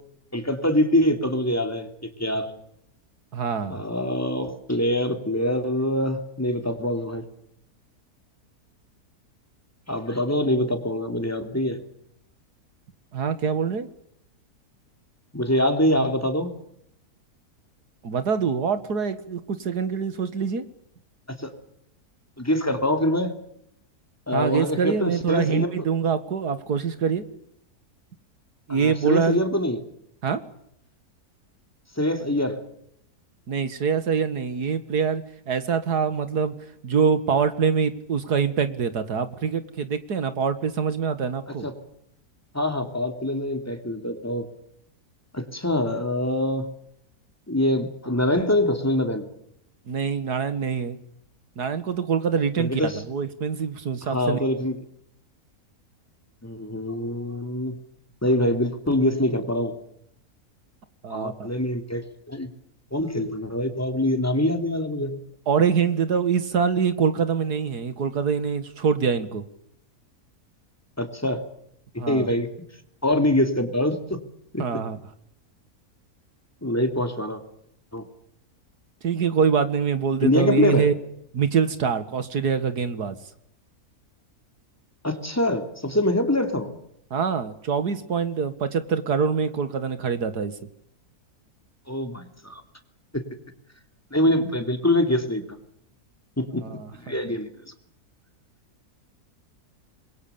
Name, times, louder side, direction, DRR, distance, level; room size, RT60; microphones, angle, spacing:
voice 1, 0.3-1.9 2.2-2.5 3.7-7.3 9.9-11.8 15.3-16.5 21.4-21.5 22.4-23.3 24.3-25.7 28.7-29.8 32.0-32.6 41.6-41.7 42.5-44.5 45.3-46.7 47.5-49.3 52.6-53.0 54.0-54.8 56.4-57.8 58.2-59.8 61.1-62.5 62.9-65.1 71.0-71.4 71.9-72.5 73.0-74.2 74.5-74.6 76.6-77.4 77.9-78.1 80.2-80.9 85.0-86.7 91.9-92.6 93.1-93.2 94.1-95.4 96.4-96.7 96.9-97.5, left 1 dB, 10° left, 6 dB, 2.9 m, -24 dB
voice 2, 3.3-3.8 13.1-13.9 18.0-20.7 24.3-27.2 28.7-29.4 30.2-30.4 33.5-36.5 36.8-41.7 49.9-51.0 51.6-52.8 53.1-54.4 61.0-61.5 65.5-69.4 72.0-72.3 74.6-75.0 79.0-80.9 81.3-83.2 87.1-90.5 96.6-97.2, right 6 dB, 85° right, 11 dB, 2.3 m, -24 dB
27.0 x 22.0 x 7.0 m, 0.74 s
omnidirectional pair, 1.7 m